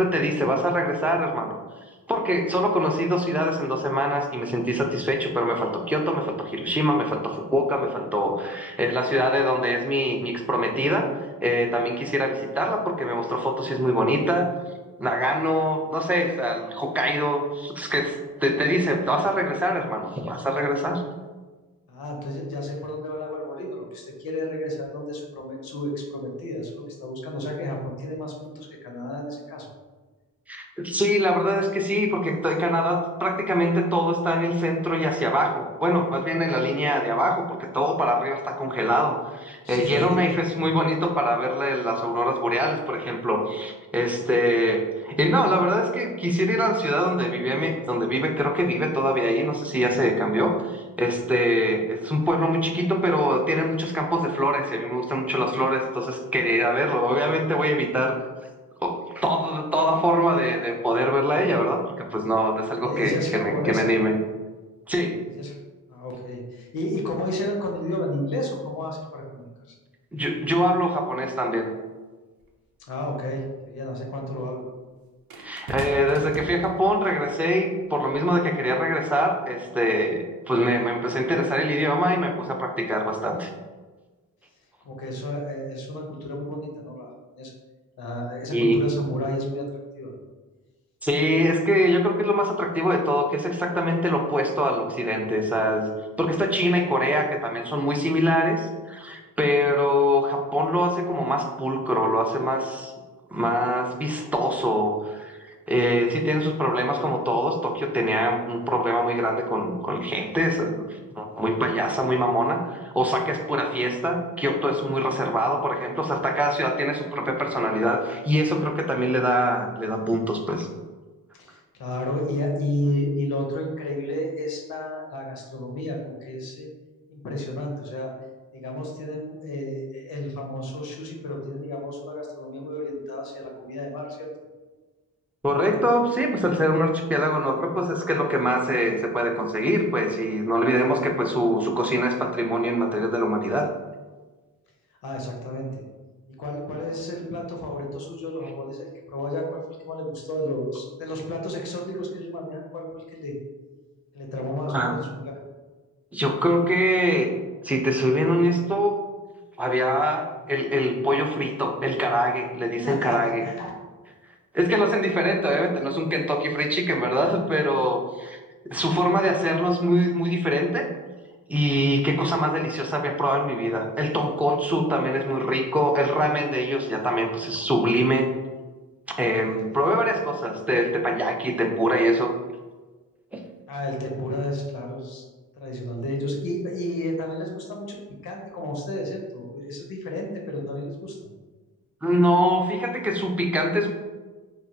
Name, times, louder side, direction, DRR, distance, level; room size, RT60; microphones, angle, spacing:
voice 1, 0.0-1.6 2.1-11.1 11.4-14.5 15.0-21.0 30.5-58.2 58.8-61.8 62.1-64.2 64.9-65.2 70.1-71.7 75.4-83.5 88.5-88.8 91.0-95.9 96.2-102.9 103.3-120.7 135.4-143.7 154.6-154.9 156.1-157.3 157.6-159.0 159.6-163.5 164.5-168.4 168.7-170.9 171.5-178.3 179.2-182.3 183.3-183.4 192.0-193.9, equal, 5° right, 2 dB, 0.4 m, -24 dB
voice 2, 21.9-29.7 39.6-40.7 62.8-64.0 65.3-65.6 65.9-69.7 72.9-74.7 84.8-87.1 87.4-87.5 88.0-89.6 89.9-90.1 121.4-126.7 127.1-128.1 128.5-134.3 140.7-140.9 145.0-145.8 146.4-153.3 154.1-155.3 162.8-163.8 179.7-179.8 183.7-185.2 185.6-191.2, left 1 dB, 80° left, 1 dB, 0.7 m, -31 dB
Two chairs crash, 72.4-72.5 75.3-77.2 78.1-78.3, right 3 dB, 75° right, 0.5 m, -38 dB
3.1 x 2.2 x 2.6 m, 1.3 s
cardioid pair, 65°, 36 cm